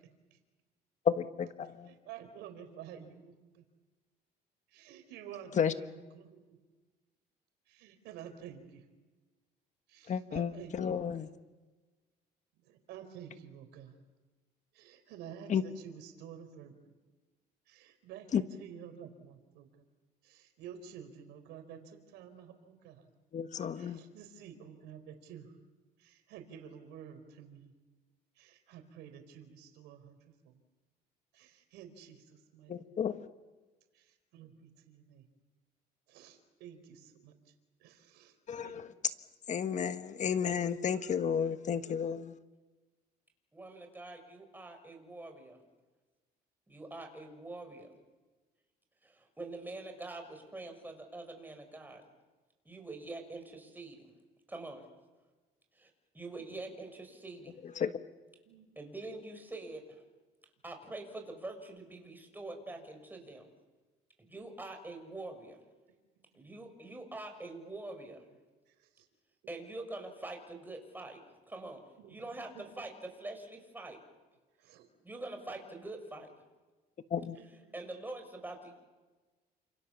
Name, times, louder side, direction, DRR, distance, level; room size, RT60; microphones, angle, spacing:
voice 1, 1.1-1.9 5.6-5.7 10.1-11.3 15.5-15.6 18.3-18.4 23.3-24.0 32.7-33.3 38.5-38.9 39.5-42.3 57.8-57.9 77.1-77.4, left 7 dB, 45° left, 10 dB, 1.4 m, -32 dB
voice 2, 1.8-3.6 4.7-6.4 7.7-8.8 9.9-11.1 12.6-14.0 14.7-16.7 17.7-19.7 20.2-23.1 23.8-25.5 26.0-27.7 28.4-30.6 31.3-32.7 33.9-35.2 36.1-37.3 37.8-38.3 38.6-38.8 56.4-56.6 58.5-58.7 68.7-69.1 69.4-69.5 72.0-72.2 72.5-72.7 74.6-74.9 75.4-75.5 77.4-77.7, right 8 dB, 90° right, 8 dB, 4.4 m, -51 dB
voice 3, 43.5-45.6 46.7-47.9 49.0-52.0 52.6-54.1 54.5-54.8 55.7-57.6 58.7-60.0 60.6-63.5 64.2-65.6 66.3-68.2 69.5-71.2 71.5-71.8 72.1-74.0 75.0-76.3 77.7-78.8, right 2 dB, 10° right, 4 dB, 6.7 m, -45 dB
29.5 x 27.5 x 7.2 m, 1.2 s
cardioid pair, 110°, 17 cm